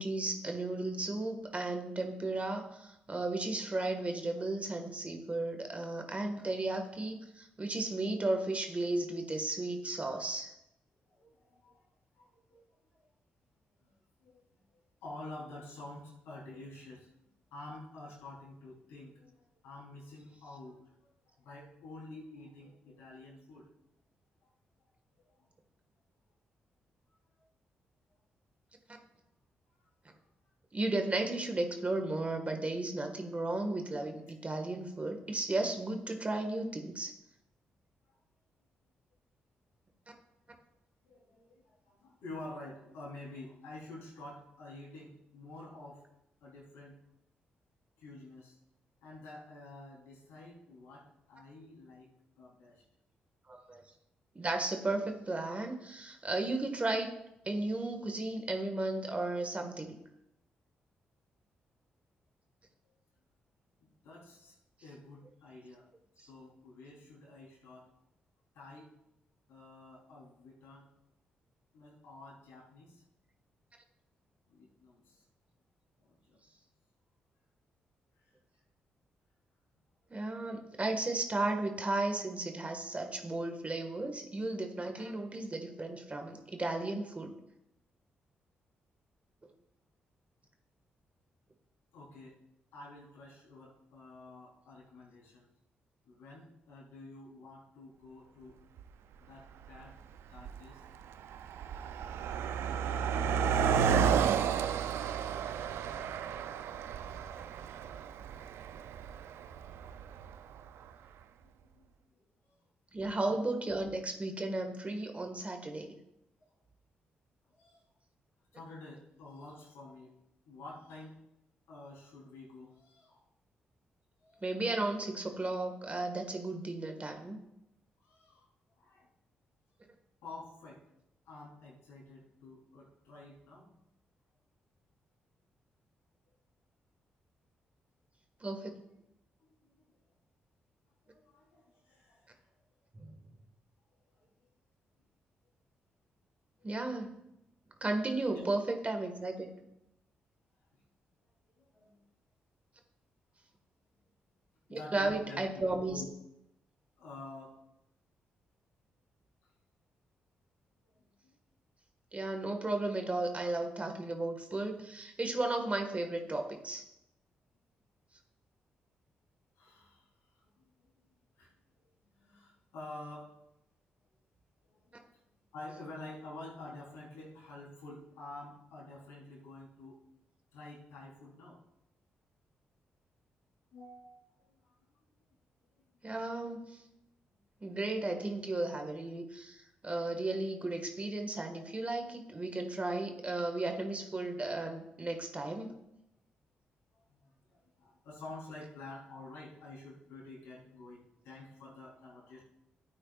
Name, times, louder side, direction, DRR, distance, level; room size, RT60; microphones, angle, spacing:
voice 1, 0.0-10.5 30.7-37.1 53.4-53.8 54.3-57.2 57.4-60.0 80.1-87.3 112.9-115.9 124.4-127.4 138.4-138.8 142.9-143.1 146.6-147.1 147.8-149.5 154.7-156.0 162.1-166.8 186.0-186.8 187.6-195.7, right 2 dB, 30° right, 4 dB, 1.8 m, -34 dB
voice 2, 11.1-11.8 12.2-12.6 13.0-13.1 13.8-13.9 14.2-14.4 14.7-17.2 17.5-21.1 21.4-23.7 25.2-25.5 41.0-46.0 46.4-47.0 48.0-48.6 49.0-52.1 52.4-52.8 63.8-64.6 64.8-65.9 66.2-67.9 68.5-68.9 69.5-70.9 71.7-73.0 74.5-75.2 76.0-76.4 91.9-92.4 92.7-95.5 96.0-98.6 99.3-100.0 100.3-100.8 107.1-107.2 108.2-108.4 109.6-109.7 110.9-111.0 111.4-111.9 117.6-117.8 118.5-120.1 120.4-121.2 121.7-123.2 124.2-124.5 128.0-128.5 128.8-129.1 130.2-130.8 131.3-133.7 139.6-139.7 141.0-142.4 144.2-144.3 148.3-148.4 151.6-152.0 154.7-155.4 155.9-156.1 157.0-157.6 161.0-161.3 169.6-170.0 170.4-170.5 171.4-171.5 172.0-173.3 174.7-180.0 180.5-181.6 183.7-184.5 196.9-202.4, left 2 dB, 80° left, -5 dB, 3.8 m, -49 dB
Car passing by, 98.8-98.9 99.7-99.9 100.2-110.6, right 7 dB, 75° right, 0.5 m, -32 dB
12.5 x 8.7 x 2.5 m, 0.84 s
hypercardioid pair, 45°, 4 cm